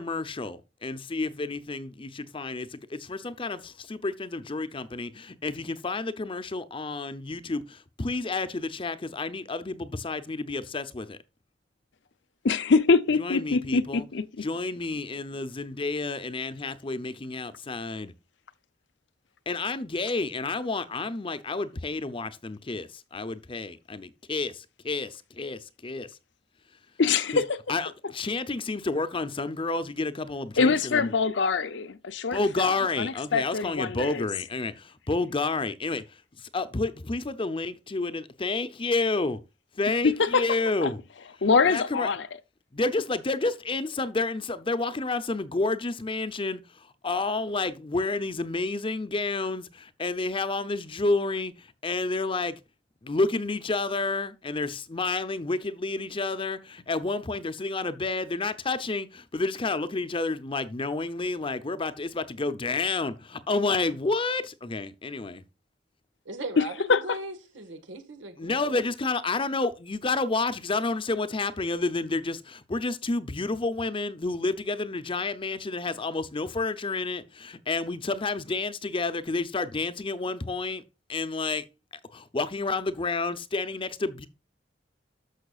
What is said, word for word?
commercial and see if anything you should find. It's a, it's for some kind of super expensive jewelry company. And if you can find the commercial on YouTube, please add it to the chat because I need other people besides me to be obsessed with it. Join me, people. Join me in the Zendaya and Anne Hathaway making out side. And I'm gay, and I want, I'm like, I would pay to watch them kiss. I would pay. I mean, kiss, kiss, kiss, kiss. I, chanting seems to work on some girls. You get a couple of. It was for Bulgari, a short. Bulgari. Okay, I was calling wonders. it Bulgari. Anyway, Bulgari. Anyway, uh, put, please put the link to it. In, thank you, thank you. Laura's on it. They're just like they're just in some. They're in some. They're walking around some gorgeous mansion, all like wearing these amazing gowns, and they have on this jewelry, and they're like. Looking at each other, and they're smiling wickedly at each other. At one point, they're sitting on a bed. They're not touching, but they're just kind of looking at each other, like, knowingly, like, we're about to, it's about to go down. I'm like, what? Okay, anyway. Is it rapid place? Is it cases? Like, no, they're just kind of, I don't know. You got to watch it, because I don't understand what's happening, other than they're just, we're just two beautiful women who live together in a giant mansion that has almost no furniture in it, and we sometimes dance together, because they start dancing at one point, and, like, walking around the ground, standing next to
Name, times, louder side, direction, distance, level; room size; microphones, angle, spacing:
voice 1, 0.0-11.2 13.2-14.0 14.4-18.1 19.5-26.1 27.7-31.1 32.3-36.0 36.4-39.4 39.8-41.0 41.6-42.1 42.7-52.6 53.0-65.4 68.4-80.8 81.1-81.6 82.1-84.3, left 3 dB, 30° left, 0.7 m, -30 dB
voice 2, 12.4-14.4 27.0-27.6 30.6-34.3 40.0-40.4 40.8-40.9 41.4-42.3 66.6-67.0, left 4 dB, 65° left, 0.6 m, -24 dB
voice 3, 66.2-68.8, right 1 dB, 90° right, 1.6 m, -38 dB
13.0 x 5.9 x 2.4 m
head